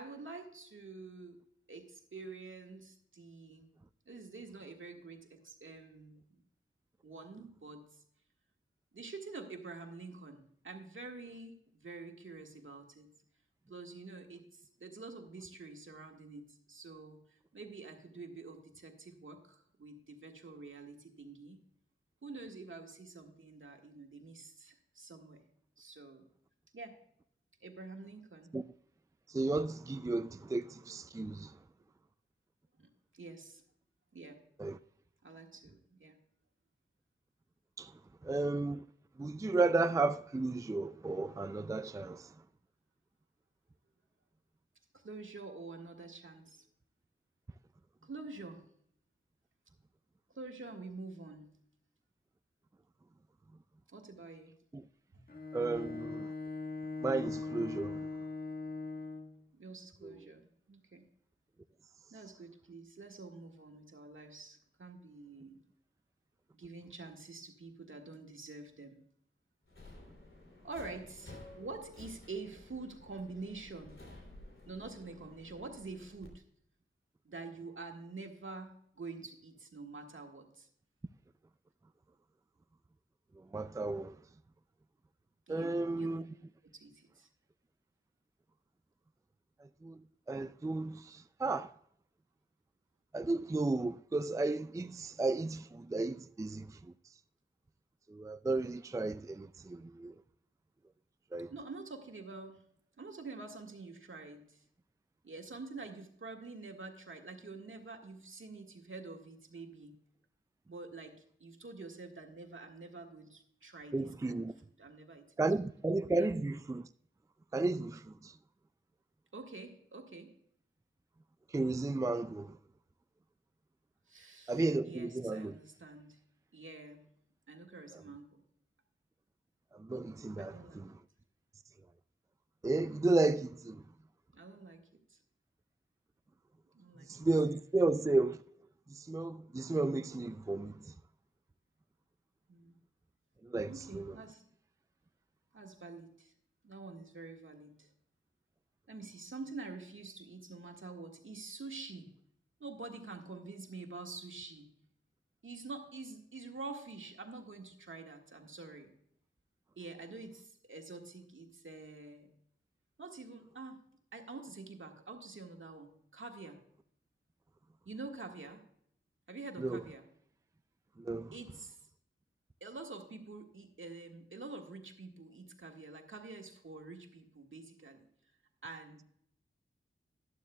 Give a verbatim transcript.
I would like to experience the. This is, this is not a very great ex, um, one, but the shooting of Abraham Lincoln. I'm very, very curious about it. Plus, you know, it's there's a lot of mystery surrounding it. So maybe I could do a bit of detective work with the virtual reality thingy. Who knows if I will see something that you know they missed somewhere. So yeah, Abraham Lincoln. So you want to give your detective skills. Yes. Yeah. Like, I like to. Yeah. um, would you rather have closure or another chance? Closure or another chance. Closure. Closure and we move on. What about you? Um, mine is closure. Yours is closure. Okay. That's good, please. Let's all move on with our lives. Can't be giving chances to people that don't deserve them. All right. What is a food combination? No, not even a combination. What is a food that you are never going to eat no matter what? No matter what. Yeah, you're Um, never going to eat it. I don't. I don't. Ah, I don't know because I eat. I eat food. I eat basic food. So I've not really tried anything new. Tried. No, I'm not talking about. I'm not talking about something you've tried. Yeah, something that you've probably never tried. Like you're never. You've seen it. You've heard of it, maybe. But like you've told yourself that never. I'm never going to try this Okay. kind of food. I'm never eating Can this it, food can it, before. can Yeah. it be fruit? Can it be fruit? Okay. Okay. Kerosene mango. Have you heard of kerosene Yes, I mango? understand. Yeah, I know kerosene I'm, mango. I'm not eating I don't that like thing. it. Eh? You don't like it too? I don't like it. I don't The like it. smell, the smell self. The smell, the smell makes me vomit. I don't like the Okay, smell of it. that's that's valid. That one is very valid. Let me see. Something I refuse to eat no matter what is sushi. Nobody can convince me about sushi. It's not. It's, it's raw fish. I'm not going to try that. I'm sorry. Yeah, I know it's exotic. It's uh, not even. Ah, I, I want to take it back. I want to say another one. Caviar. You know caviar? Have you heard of No, caviar? no. It's a lot of people eat, um, a lot of rich people eat caviar. Like caviar is for rich people basically, and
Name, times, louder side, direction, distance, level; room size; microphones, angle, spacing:
voice 1, 0.0-1.4 1.7-3.7 4.0-6.4 7.0-8.0 8.9-13.1 13.7-17.2 17.5-21.6 22.2-25.4 25.8-26.3 26.7-27.0 27.6-28.5 32.8-32.9 33.1-33.6 34.1-34.4 35.2-36.2 44.9-46.7 48.0-48.6 50.3-51.5 53.9-54.5 55.1-55.2 59.5-61.0 62.1-65.6 66.5-69.0 70.6-74.0 74.6-76.4 77.2-80.7 85.5-86.2 86.7-87.3 101.5-102.6 103.0-104.6 105.2-109.9 110.7-111.1 111.4-114.5 114.8-115.5 116.2-116.3 119.3-120.3 124.1-126.2 126.5-127.0 127.5-128.3 130.4-130.8 134.3-135.2 136.7-137.1 142.5-142.7 143.7-144.5 145.5-146.3 146.6-147.9 148.9-152.1 152.6-154.7 155.4-158.9 159.8-162.3 163.0-163.8 164.1-166.6 167.8-168.6 169.3-170.1 171.3-171.8 172.6-178.0 178.6-179.0, right 3 dB, 70° right, 1.6 m, -47 dB
voice 2, 29.3-31.5 34.6-34.8 37.8-37.9 38.2-38.8 39.2-42.3 54.7-54.8 55.5-56.3 57.0-58.1 60.0-60.2 83.5-84.2 85.5-86.3 89.8-90.0 90.3-91.7 93.1-96.8 98.1-100.1 101.3-101.5 113.9-114.5 115.4-116.9 117.5-118.4 121.5-122.6 124.5-125.6 129.7-131.0 132.6-133.8 137.1-138.4 138.9-140.9 143.4-144.1 169.6-169.8 171.0-171.3, right 2 dB, 15° right, 0.3 m, -33 dB
Bowed string instrument, 55.3-59.4, left 3 dB, 45° left, 1.6 m, -40 dB
Subway metro underground, 69.7-76.3, left 2 dB, 70° left, 2.9 m, -54 dB
12.0 x 11.5 x 2.3 m
cardioid pair, 45°, 21 cm